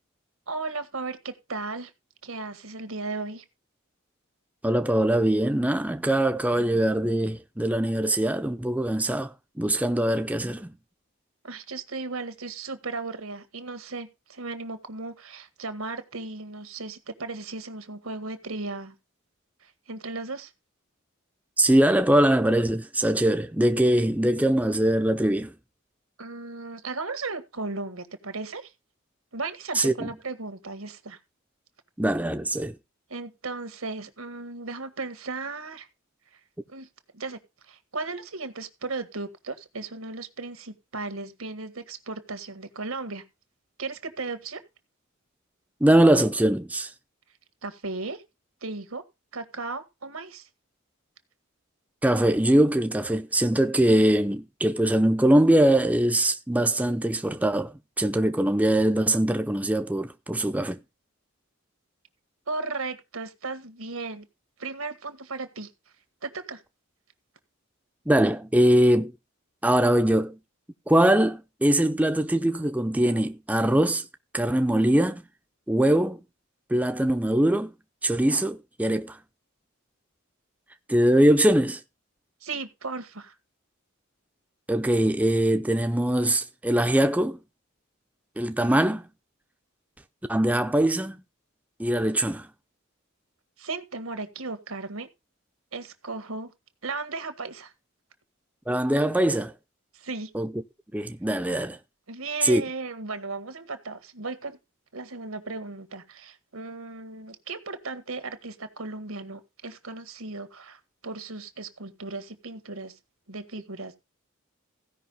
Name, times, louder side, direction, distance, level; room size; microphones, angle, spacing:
voice 1, 0.5-1.9 2.2-3.4 11.4-19.0 19.6-20.5 26.2-28.7 29.3-31.2 33.1-35.9 36.3-36.4 36.7-43.2 43.8-44.6 47.6-48.2 48.6-49.0 49.3-50.5 62.5-64.3 64.6-65.7 66.2-66.6 82.4-83.4 93.6-95.1 95.7-96.5 96.8-97.7 99.9-100.3 102.1-104.6 104.9-113.0 113.3-114.0, right 3 dB, 80° right, 1.8 m, -36 dB
voice 2, 4.6-10.7 21.6-25.5 29.8-30.1 32.0-32.8 45.8-46.9 52.0-60.8 68.1-69.1 69.6-70.4 70.9-74.0 74.3-75.2 75.7-76.2 76.7-77.7 78.0-79.2 80.9-81.8 84.7-87.4 88.4-89.1 90.3-91.2 91.8-92.5 98.7-99.5 100.3-100.5 100.9-101.8 102.4-102.6, right 1 dB, 5° right, 0.5 m, -22 dB
15.5 x 5.6 x 5.5 m
head